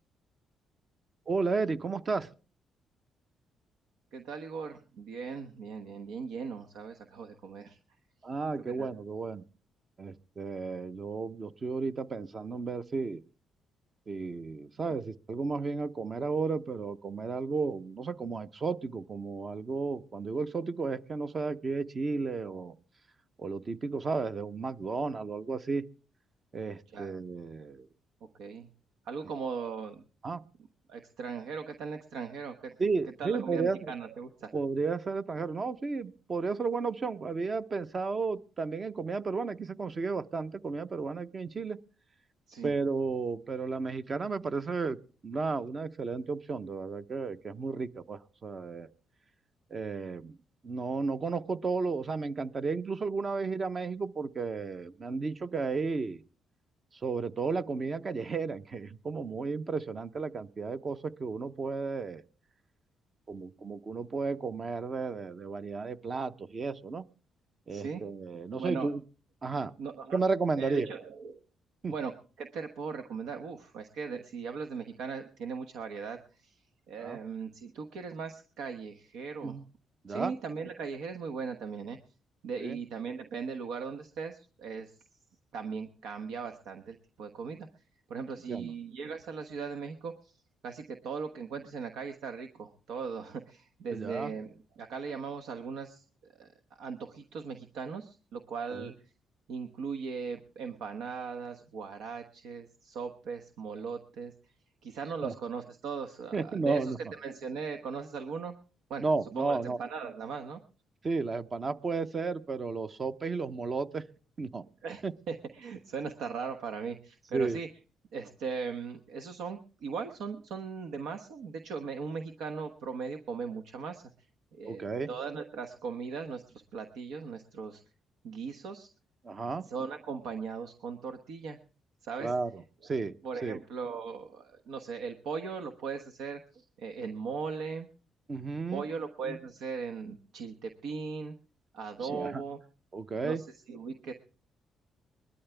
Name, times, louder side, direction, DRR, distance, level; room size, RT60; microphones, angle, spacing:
voice 1, 1.3-2.3 8.2-9.4 10.0-13.2 14.1-22.7 23.4-25.8 26.5-27.9 30.2-30.4 32.8-33.9 34.5-41.8 42.6-45.0 45.2-48.9 49.7-50.4 50.6-56.2 57.0-62.2 63.3-67.0 67.7-69.0 69.4-69.7 70.1-70.9 71.8-71.9 77.0-77.2 79.4-79.6 80.0-80.3 82.6-82.8 88.5-88.7 93.9-94.3 98.7-98.9 105.2-105.3 106.3-107.0 109.0-109.8 111.0-114.0 114.4-114.6 115.0-115.1 117.3-117.6 124.6-125.1 129.2-129.7 132.2-133.1 133.4-133.6 138.3-138.8 142.0-142.4 142.9-143.4, right 4 dB, 40° right, 11 dB, 0.9 m, -33 dB
voice 2, 4.1-7.8 8.6-8.9 26.9-27.1 28.4-28.7 29.0-30.0 30.9-32.8 33.2-34.5 42.5-42.7 67.7-68.0 68.6-68.9 69.8-70.2 70.6-71.4 71.9-76.6 76.9-79.6 80.1-82.0 82.4-84.9 85.5-87.8 88.1-90.4 90.6-96.5 96.8-98.9 99.5-104.5 104.8-108.5 108.9-109.0 109.3-110.6 114.8-117.7 118.1-124.1 124.5-127.8 128.2-128.9 129.6-131.6 132.0-132.3 133.2-137.9 138.7-141.3 141.7-142.6 143.2-143.4 143.7-144.1, right 5 dB, 85° right, 5 dB, 1.1 m, -39 dB
21.5 x 12.5 x 3.4 m, 0.37 s
cardioid pair, 90°, 0 cm